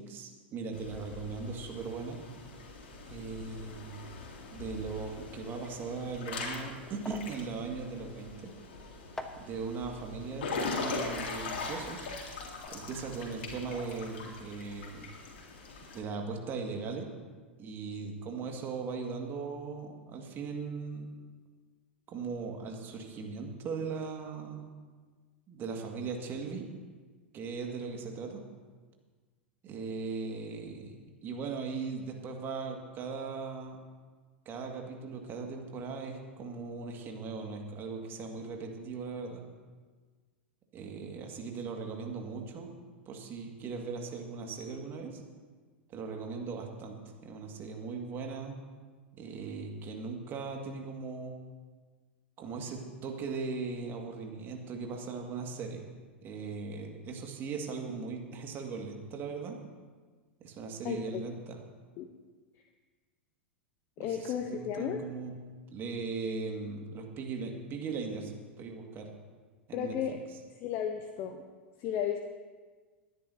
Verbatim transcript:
Mira, te la recomiendo, es súper buena. Eh, de lo que va basada en los años, en los años de los veinte, de una familia religiosa. Empieza con el tema de, de, de las apuestas ilegales y cómo eso va ayudando al fin como al surgimiento de la, de la familia Shelby, que es de lo que se trata. Eh, y bueno, ahí después va cada, cada capítulo, cada temporada es como un eje nuevo, no es algo que sea muy repetitivo, la verdad. Eh, así que te lo recomiendo mucho, por si quieres ver así alguna serie alguna vez, te lo recomiendo bastante. Es una serie muy buena, eh, que nunca tiene como, como ese toque de aburrimiento que pasa en algunas series. Eh, eso sí es algo muy, es algo lento, la verdad. Es una serie Ay, bien lenta. No eh, sé ¿Cómo si te se gustan llama? como le- los Peaky Bli- Peaky Blinders, voy a buscar en Creo Netflix. que sí la he visto. Sí la he visto.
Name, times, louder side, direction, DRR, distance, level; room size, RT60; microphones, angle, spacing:
voice 1, 0.0-2.2 3.1-4.1 4.5-8.3 9.4-12.1 12.7-15.1 15.9-17.1 17.6-21.2 22.1-24.7 25.5-26.6 27.3-28.4 29.6-33.8 34.5-39.4 40.7-42.7 43.1-45.2 45.9-47.0 47.2-48.5 49.2-51.4 52.4-55.8 56.2-59.6 60.4-61.6 64.0-65.3 65.7-68.3 68.6-69.1 69.7-70.0, right 4 dB, 35° right, 2 dB, 2.1 m, -39 dB
Water / Splash splatter / Drip, 0.7-16.0, left 3 dB, 65° left, 2.7 m, -41 dB
sound 1, 6.9-12.1 12.4-12.7, left 1 dB, 10° left, 0.9 m, -49 dB
voice 2, 60.8-61.2 62.0-62.1 64.0-65.0 69.7-70.2 70.6-71.4 71.8-72.2, left 9 dB, 45° left, 5 dB, 0.8 m, -33 dB
20.5 x 10.5 x 2.8 m, 1.4 s
hypercardioid pair, 95°, 6 cm